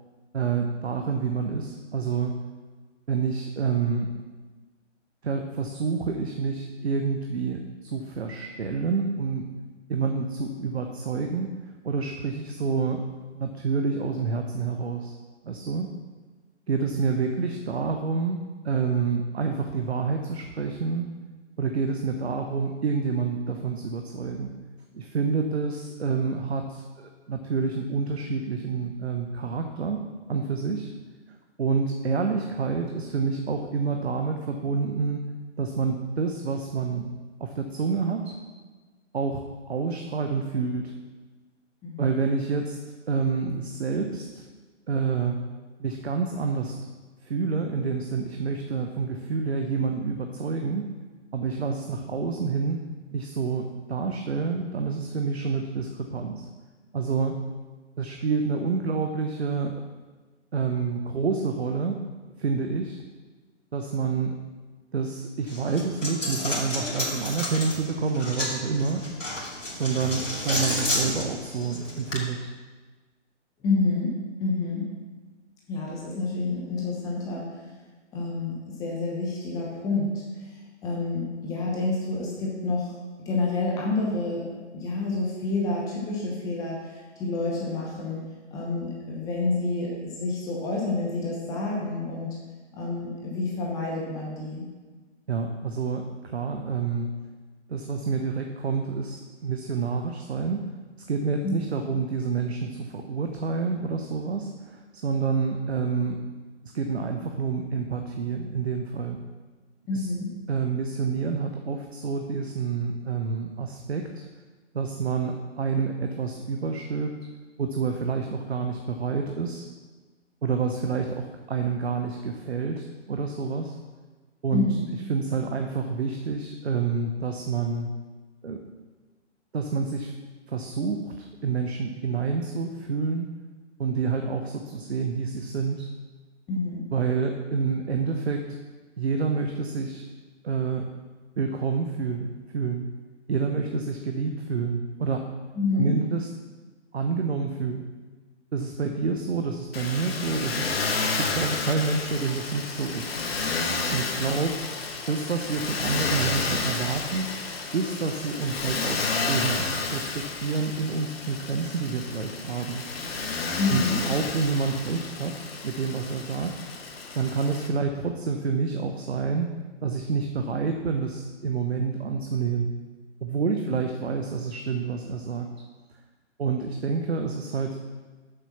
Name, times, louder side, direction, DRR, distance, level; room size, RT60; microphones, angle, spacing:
voice 1, 0.3-2.4 3.1-4.1 5.2-9.5 9.9-11.5 11.8-13.1 13.3-15.1 15.4-15.9 16.7-21.1 21.6-24.5 24.9-30.0 30.3-30.9 31.6-35.2 35.6-37.1 37.4-38.4 39.1-40.9 42.0-42.8 43.1-44.4 44.9-45.4 45.8-46.8 47.2-50.9 51.3-52.8 53.1-56.5 56.9-57.4 58.0-59.8 60.5-62.0 62.4-63.0 63.7-64.4 64.9-69.0 69.7-72.4 95.3-97.2 97.7-100.6 101.1-106.2 106.7-109.2 109.9-110.1 110.5-114.2 114.7-117.2 117.6-119.6 120.4-123.8 124.4-124.7 125.1-127.9 128.4-128.6 129.5-130.1 130.5-133.3 133.8-135.9 136.9-138.6 139.0-140.0 140.4-140.9 141.4-142.9 143.3-145.3 145.8-146.3 146.9-147.8 148.5-153.2 153.9-154.6 155.1-157.3 157.7-162.9 163.7-166.5 167.1-169.5 169.8-172.7 173.2-175.5 176.4-177.8, right 5 dB, 60° right, 4 dB, 0.9 m, -28 dB
voice 2, 41.8-42.2 73.6-74.9 75.7-77.4 78.1-80.2 80.8-82.9 83.2-84.4 84.7-88.2 88.5-92.4 92.7-94.6 101.4-101.5 109.9-110.3 124.5-124.8 136.5-136.8 145.5-145.9 163.6-164.0 173.6-173.7, left 3 dB, 10° left, -3 dB, 1.0 m, -28 dB
Coin (dropping), 65.5-72.2, left 1 dB, 85° left, 2.6 m, -31 dB
Motor vehicle (road), 149.7-167.7, left 4 dB, 55° left, 1.3 m, -31 dB
7.1 x 7.0 x 5.9 m, 1.3 s
figure-of-eight pair, 140°, 37 cm